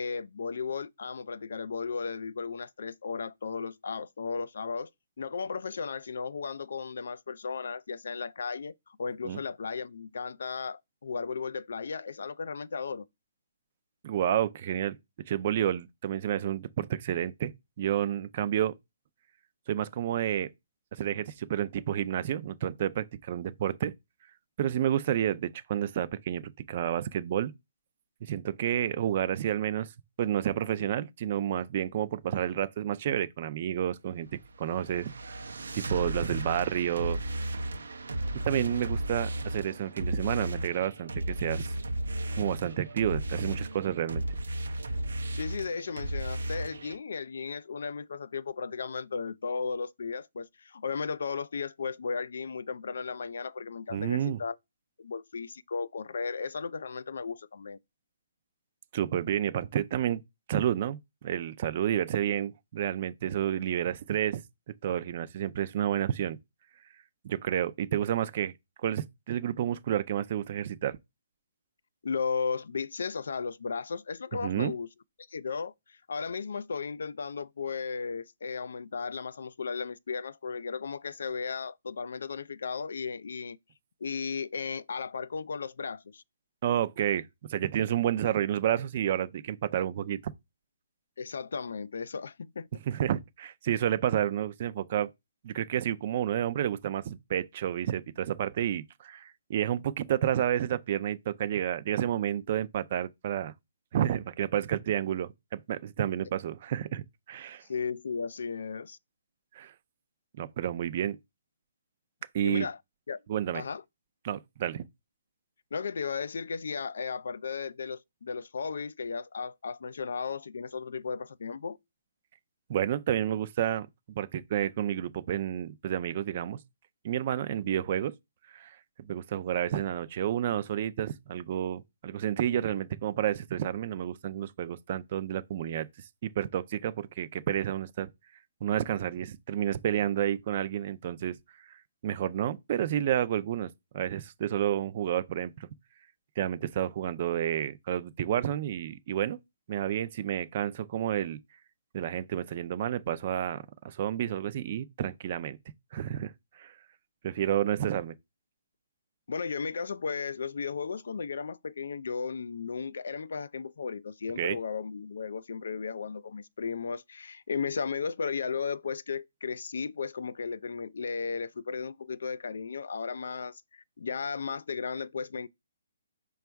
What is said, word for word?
eh, voleibol, amo practicar el voleibol, le dedico algunas tres horas todos los, todos los sábados, no como profesional, sino jugando con demás personas, ya sea en la calle o incluso mm. en la playa. Me encanta jugar voleibol de playa, es algo que realmente adoro. Wow, qué genial. De hecho, el voleibol también se me hace un deporte excelente. Yo, en cambio, soy más como de hacer ejercicio, pero en tipo gimnasio, no trato de practicar un deporte, pero sí me gustaría. De hecho, cuando estaba pequeño practicaba básquetbol y siento que jugar así al menos, pues no sea profesional, sino más bien como por pasar el rato es más chévere, con amigos, con gente que conoces, tipo las del barrio. Y también me gusta hacer eso en fin de semana, me alegra bastante que seas como bastante activo, te haces muchas cosas realmente. Sí, sí, de hecho mencionaste el gym, y el gym es uno de mis pasatiempos prácticamente de todos los días, pues obviamente todos los días pues voy al gym muy temprano en la mañana porque me encanta mm. ejercitar, fútbol físico, correr, es algo que realmente me gusta también. Súper bien, y aparte también salud, ¿no? El salud y verse bien, realmente eso libera estrés de todo. El gimnasio siempre es una buena opción, yo creo. ¿Y te gusta más que, cuál es el grupo muscular que más te gusta ejercitar? Los bíceps, o sea, los brazos, es lo que más uh-huh. me gusta. Pero ahora mismo estoy intentando pues eh, aumentar la masa muscular de mis piernas porque quiero como que se vea totalmente tonificado y, y, y eh, a la par con, con los brazos. Ok, o sea, ya tienes un buen desarrollo en los brazos y ahora hay que empatar un poquito. Exactamente, eso. Sí, suele pasar, uno se enfoca, yo creo que así como uno de hombre le gusta más pecho, bíceps y toda esa parte y, y deja un poquito atrás a veces la pierna y toca llegar, llega ese momento de empatar para, para que no aparezca el triángulo. También me pasó. Sí, sí, así es. No, pero muy bien. Y mira, ya. Cuéntame. Ajá. No, dale. No, que te iba a decir que sí, eh, aparte de, de, los, de los hobbies que ya has, has mencionado, si tienes otro tipo de pasatiempo. Bueno, también me gusta compartir eh, con mi grupo en, pues, de amigos, digamos, y mi hermano en videojuegos. Me gusta jugar a veces en la noche una, dos horitas, algo, algo sencillo, realmente como para desestresarme. No me gustan los juegos tanto donde la comunidad es hiper tóxica porque qué pereza uno estar, uno descansar y es, terminas peleando ahí con alguien, entonces mejor no, pero sí le hago algunos, a veces de solo un jugador, por ejemplo. Últimamente he estado jugando de Call of Duty Warzone y, y bueno, me va bien. Si me canso como el de la gente me está yendo mal, me paso a, a zombies o algo así y tranquilamente. Prefiero no estresarme. Bueno, yo en mi caso, pues, los videojuegos cuando yo era más pequeño, yo nunca, era mi pasatiempo favorito, siempre okay. jugaba videojuegos, siempre vivía jugando con mis primos y mis amigos, pero ya luego después que crecí, pues como que le, le, le fui perdiendo un poquito de cariño. Ahora más, ya más de grande, pues me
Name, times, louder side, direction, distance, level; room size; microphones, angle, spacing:
voice 1, 0.0-4.9 5.2-13.1 45.3-54.6 55.0-57.8 72.0-74.9 75.3-83.6 84.0-86.2 91.2-92.7 107.7-109.0 112.4-112.8 113.1-113.2 113.5-113.8 115.7-121.8 159.3-175.5, left 5 dB, 70° left, 0.3 m, -35 dB
voice 2, 14.0-15.0 15.3-18.7 19.7-20.5 20.9-23.9 24.6-27.5 28.2-29.9 30.2-34.3 34.6-35.4 35.7-37.2 38.4-41.7 42.4-44.2 53.9-54.4 58.9-60.2 60.5-61.0 61.2-64.4 64.8-66.4 67.2-68.5 68.8-71.0 74.4-74.7 86.6-90.3 92.9-95.1 95.4-103.5 103.9-107.6 109.5-109.7 110.4-111.2 112.3-112.7 113.3-113.6 114.2-114.9 122.7-123.9 124.2-126.6 127.0-128.1 128.5-135.9 136.2-138.1 138.6-141.4 142.0-145.5 146.4-149.4 149.7-151.4 151.9-155.6 155.9-156.7 157.2-158.1 164.4-164.6, right 10 dB, 40° right, 0.4 m, -30 dB
sound 1, 34.3-47.0, right 1 dB, 85° right, 0.6 m, -34 dB
5.1 x 2.3 x 4.5 m
hypercardioid pair, 160°, 0 cm